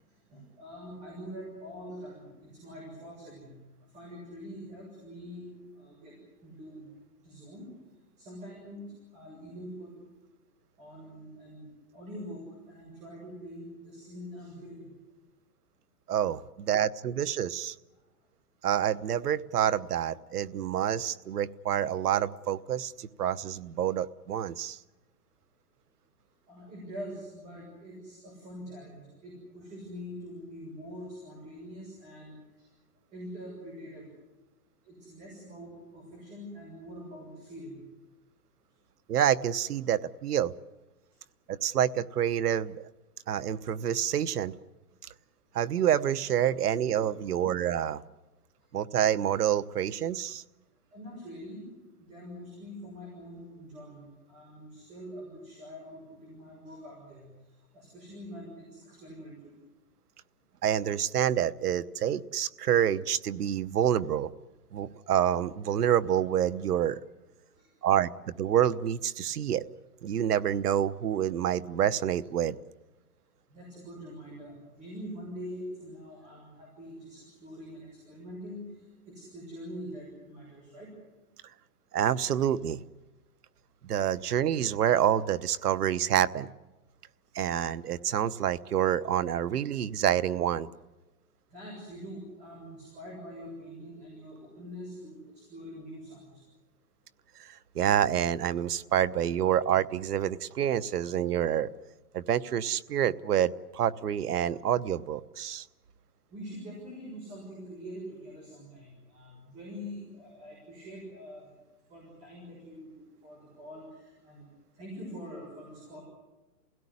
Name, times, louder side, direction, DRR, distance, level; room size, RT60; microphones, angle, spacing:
voice 1, 0.3-3.6 3.9-5.5 5.7-6.9 7.2-7.7 8.2-9.9 10.8-11.6 11.9-14.9 26.5-32.7 33.1-34.1 34.8-37.8 50.9-51.6 52.0-57.3 57.7-59.5 67.5-67.7 73.5-78.7 79.0-80.9 91.5-96.4 106.3-111.5 111.9-112.9 113.2-114.5 114.7-116.0, equal, 15° right, -2 dB, 6.8 m, -44 dB
voice 2, 16.1-17.7 18.6-24.8 39.1-40.5 41.5-42.8 43.3-44.5 45.5-48.0 48.7-50.4 60.6-64.3 64.7-67.0 67.8-69.6 70.0-72.6 81.9-82.8 83.8-86.5 87.3-90.7 97.4-101.7 102.1-105.6, right 10 dB, 80° right, 14 dB, 1.1 m, -27 dB
28.5 x 17.0 x 9.9 m, 1.1 s
hypercardioid pair, 175°, 46 cm